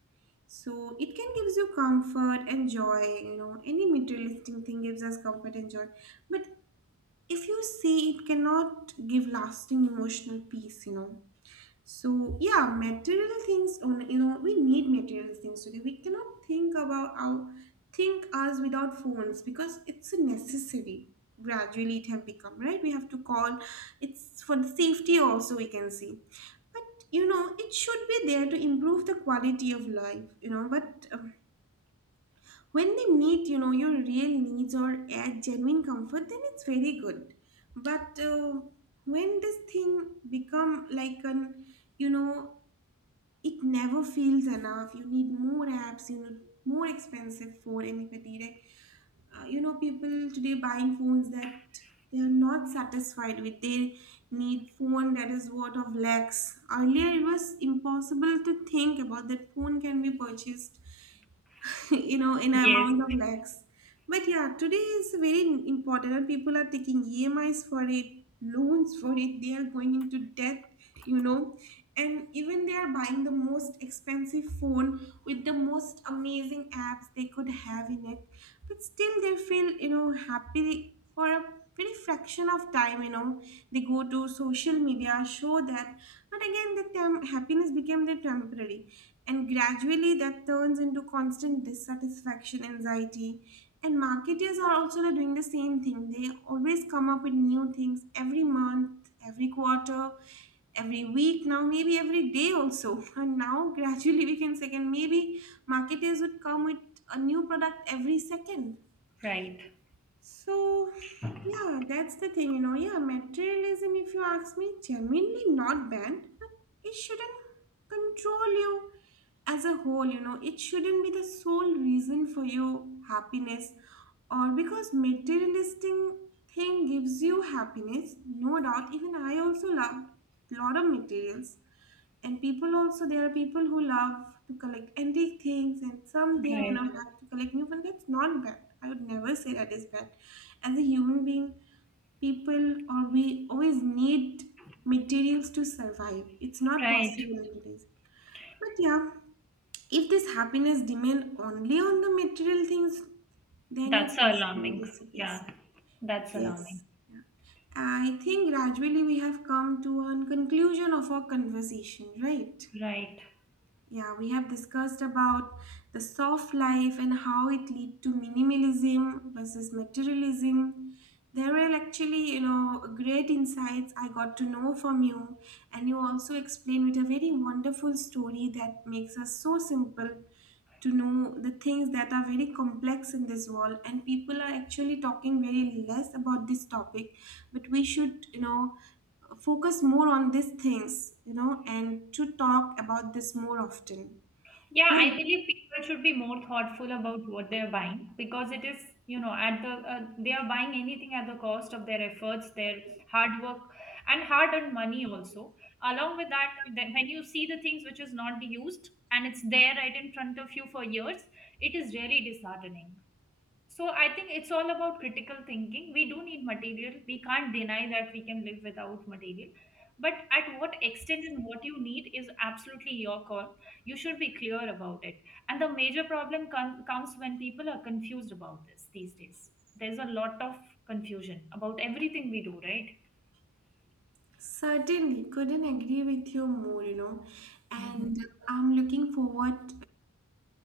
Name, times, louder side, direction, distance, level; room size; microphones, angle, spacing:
voice 1, 0.5-6.5 7.3-17.7 17.9-21.0 21.4-31.3 32.5-37.3 37.8-38.7 39.1-41.6 42.0-42.6 43.4-48.6 49.3-51.6 52.1-60.6 60.9-61.1 61.6-63.6 64.1-70.7 71.0-100.5 100.7-106.8 107.1-108.8 110.5-116.6 116.8-117.6 117.9-118.9 119.5-124.0 124.3-126.3 126.6-130.1 130.5-131.5 132.2-141.5 142.2-144.5 144.9-147.8 148.6-149.3 149.9-153.2 153.7-155.3 156.3-156.6 157.1-157.2 157.7-162.7 163.9-171.0 171.3-180.3 180.8-188.9 189.3-194.2 194.9-195.2 202.8-203.0 234.6-239.8, right 3 dB, 65° right, 0.8 m, -30 dB
voice 2, 62.5-62.9 109.2-109.7 111.0-111.7 136.3-136.8 146.8-147.2 148.3-148.6 153.8-155.6 156.0-156.8 162.7-163.3 194.4-208.8 209.1-213.0 213.8-219.6 220.0-228.6 228.9-229.3 229.8-230.6 230.9-232.9 237.8-238.2, right 1 dB, ahead, 0.9 m, -33 dB
14.0 x 11.0 x 6.5 m
head